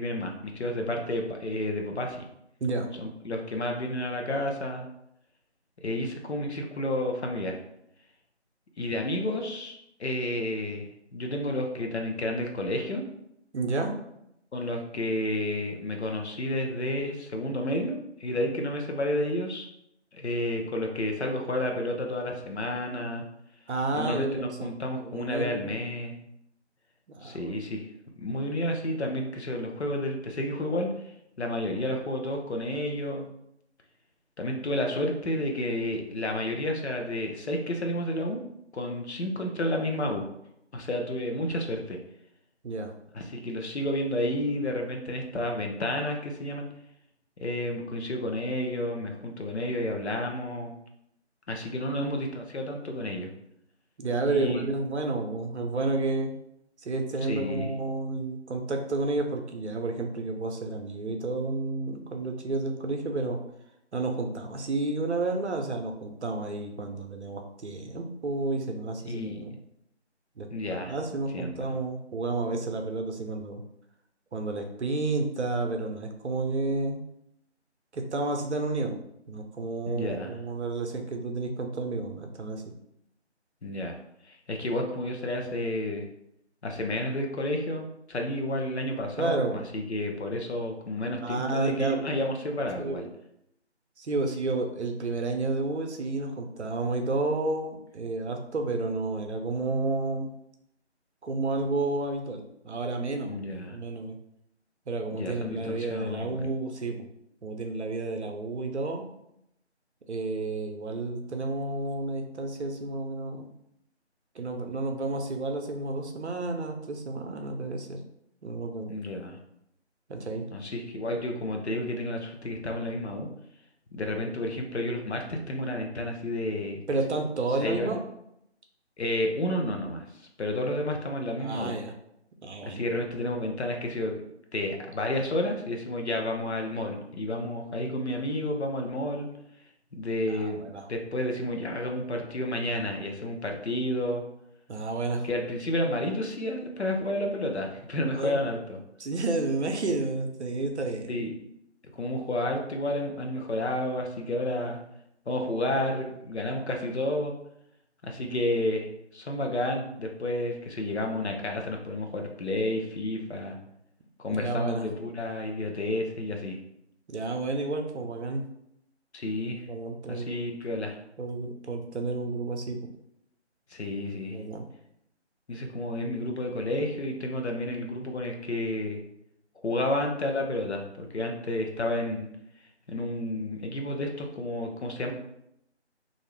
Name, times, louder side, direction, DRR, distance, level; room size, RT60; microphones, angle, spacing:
voice 1, 0.0-2.3 3.0-4.9 5.8-7.6 8.8-13.0 14.5-19.7 20.1-23.3 23.9-26.2 27.2-27.9 28.2-30.9 31.4-33.3 34.4-38.4 38.7-40.2 40.7-42.0 43.1-46.7 47.4-50.7 51.5-53.3 54.3-54.6 57.2-57.7 69.1-69.4 70.5-71.0 71.3-71.7 79.9-80.3 83.6-84.0 84.3-86.0 86.6-93.1 103.2-103.8 105.1-106.5 118.9-119.4 120.5-123.3 123.9-126.8 127.6-128.0 129.0-131.8 132.6-134.2 134.5-139.3 139.9-140.6 140.9-144.2 145.2-148.8 151.1-151.3 151.9-154.8 155.3-157.4 158.0-163.6 164.2-166.6 169.1-169.7 170.1-171.0 173.7-174.4 175.5-179.0 179.6-182.3 182.9-185.1, left 1 dB, 70° left, 2 dB, 0.6 m, -31 dB
voice 2, 13.5-13.9 23.7-24.7 25.0-25.8 27.2-27.5 42.6-42.9 54.0-56.3 56.8-63.4 63.9-69.5 70.4-73.6 74.3-77.0 77.9-79.0 79.3-82.6 89.2-89.7 91.2-92.2 92.8-93.1 94.0-100.3 101.2-103.4 103.7-104.2 104.9-107.1 107.4-109.1 110.1-113.5 114.4-118.0 118.4-118.9 120.1-120.4 126.9-128.0 131.4-131.9 132.4-132.8 140.3-140.9 144.7-145.3 148.1-148.4 149.0-151.2 164.3-164.9 167.1-168.4 169.7-170.4 171.2-172.9 174.3-174.6, right 3 dB, 70° right, 4 dB, 0.6 m, -31 dB
2.5 x 2.0 x 3.0 m, 0.78 s
figure-of-eight pair, 180°, 35 cm